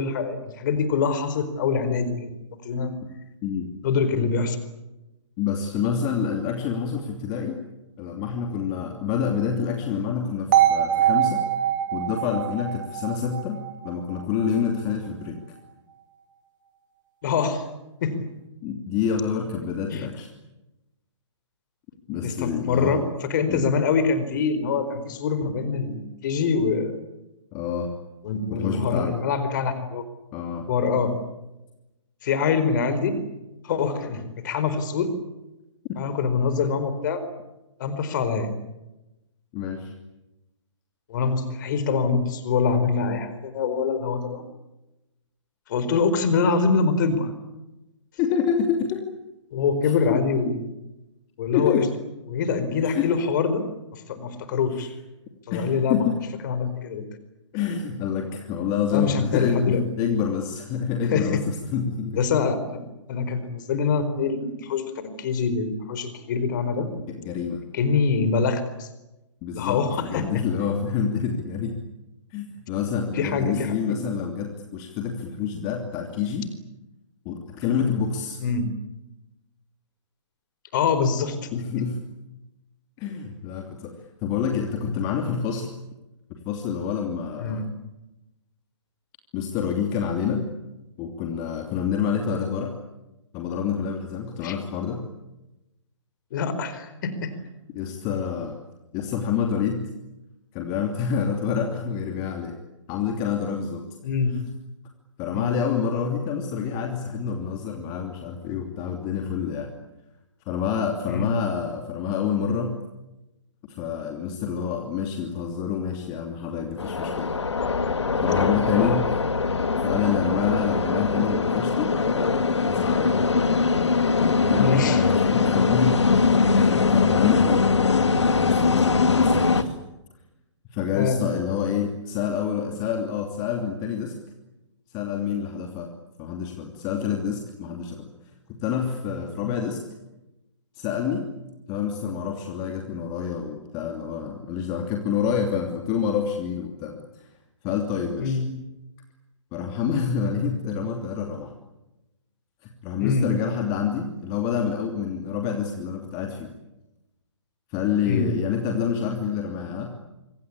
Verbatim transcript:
الحاجات دي كلها حصلت في اول اعدادي كده، ابتدينا ندرك اللي بيحصل. بس مثلا الاكشن اللي حصل في ابتدائي لما احنا كنا بدأ بداية الاكشن لما احنا كنا في في خمسة، والدفعة اللي فوقينا كانت في سنة ستة، لما كنا كل يوم نتخانق في البريك. اه دي يعتبر كانت بداية الاكشن. بس لسه في مره فاكر انت زمان قوي كان في اللي هو كان في سور ما بين الكي جي و اه والحوش بتاعنا. الملعب بتاعنا احنا اللي هو اه كبار. اه في عيل من العيال دي هو كان بيتحمى في السور، احنا كنا بنهزر معاه وبتاع، قام طف عليا ماشي. وانا مستحيل طبعا انط السور ولا عامل معاه اي حاجه ولا الهوا طبعا. فقلت له اقسم بالله العظيم لما تكبر. وهو كبر عادي و- واللي هو قشطه. وجيت جيت احكي له الحوار ده ما افت- ما افتكروش. فقال لي لا ما مش فاكر عملت كده وبتاع. قال لك والله انا العظيم مش هنساه لحد دلوقتي. اكبر بس اكبر بس استنى. بس انا أنا كان بالنسبه لي إن انا اتنقل الحوش بتاع الكي جي للحوش الكبير بتاعنا ده جريمة كاني بلغت بس. اللي هو بالظبط بجد اللي هو فاهم دي جريمة. لو مثلا في حاجه في نسرين حاجه مثلا لو جت وشفتك في الحوش ده بتاع الكيجي وتكلم لك البوكس. امم اه بالظبط. لا كنت طب اقول لك انت كنت معانا في الفصل في الفصل اللي هو لما مم. مستر وجيه كان علينا وكنا كنا بنرمي عليه طيارات ورق لما ضربنا كلنا بالحزام. كنت معانا في الحوار ده لا يسطا. يسطا محمد وليد كان بيعمل طيارات ورق ويرميها عليه. عامل كان على بالظبط. امم فرماها عليه اول مره وجيه كان مستر وجيه قاعد يصاحبنا وبنهزر معاه ومش عارف ايه وبتاع والدنيا فل يعني. فرماها امم فرماها فرماها اول مره. فالمستر اللي هو ماشي بتهزروا ماشي يا عم حبايبي مفيش مشكله. فرماها تاني. فانا اللي رماها رماها تاني وقفشته. فجاء يسطا اللي هو ايه سأل اول سأل اه سأل من تاني ديسك. سأل قال مين اللي حذفها فمحدش رد. سأل تالت ديسك محدش رد. كنت انا في في رابع ديسك. سألني قلت له يا مستر معرفش والله جت من ورايا وبتاع اللي هو ماليش دعوه كانت من ورايا. فاهم قلت له معرفش مين وبتاع. فقال طيب ماشي. امم فراح محمد وليد رمى الطياره روح. راح المستر جه لحد عندي اللي هو بدأ من أول من رابع ديسك اللي انا كنت قاعد فيه. فقال لي امم يعني انت ده مش عارف مين اللي رماها.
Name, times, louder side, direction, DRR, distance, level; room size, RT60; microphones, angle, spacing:
voice 1, 0.0-2.3 2.6-2.9 3.8-4.6 17.2-17.6 18.0-18.2 19.9-20.1 22.2-23.0 23.3-27.0 28.2-30.0 30.7-31.2 32.2-33.1 33.6-35.1 36.0-37.2 37.8-38.5 41.1-44.4 45.7-47.3 49.5-50.6 51.4-51.8 52.3-53.6 53.9-54.9 55.5-56.0 56.4-57.0 58.9-59.8 61.1-61.4 62.2-62.8 63.1-64.9 65.2-66.9 67.7-68.9 69.5-70.3 73.2-73.7 78.4-78.7 80.7-81.4 87.4-87.7 94.4-94.6 96.3-97.3 104.0-104.3 105.3-105.5 111.1-111.3 118.8-119.0 124.6-125.1 130.9-131.2 139.4-139.6 148.2-148.5 153.0-153.3 158.1-158.3, left 5 dB, 40° left, 12 dB, 4.6 m, -24 dB
voice 2, 5.4-7.6 8.0-11.4 11.9-15.4 18.6-20.3 22.1-23.0 23.5-23.7 27.5-27.9 28.5-29.1 30.3-30.7 35.9-36.0 39.5-39.9 48.2-49.0 49.8-50.2 51.5-51.8 52.8-53.1 54.7-54.9 55.5-56.2 57.5-62.2 67.1-67.6 69.4-71.7 72.3-76.5 77.2-78.4 81.5-82.0 83.0-83.9 84.2-85.7 86.3-87.6 89.3-90.5 91.0-92.8 93.3-95.1 97.7-98.6 98.9-99.8 100.5-102.5 102.9-103.8 105.2-109.7 110.5-112.8 113.8-117.3 118.2-119.1 119.8-122.0 122.7-123.1 124.4-126.0 126.5-127.7 128.4-129.7 130.7-134.1 134.9-135.9 136.2-138.1 138.6-139.8 140.7-141.3 141.7-147.3 147.6-148.4 149.5-151.5 152.6-156.5 157.7-159.9, left 7 dB, 25° left, 3 dB, 2.9 m, -27 dB
sound 1, 10.5-14.5, right 11 dB, 40° right, 3.2 m, -23 dB
sound 2, 116.8-129.6, left 4 dB, 65° left, 2.3 m, -21 dB
26.5 x 25.5 x 8.6 m, 0.97 s
figure-of-eight pair, 130°, 16 cm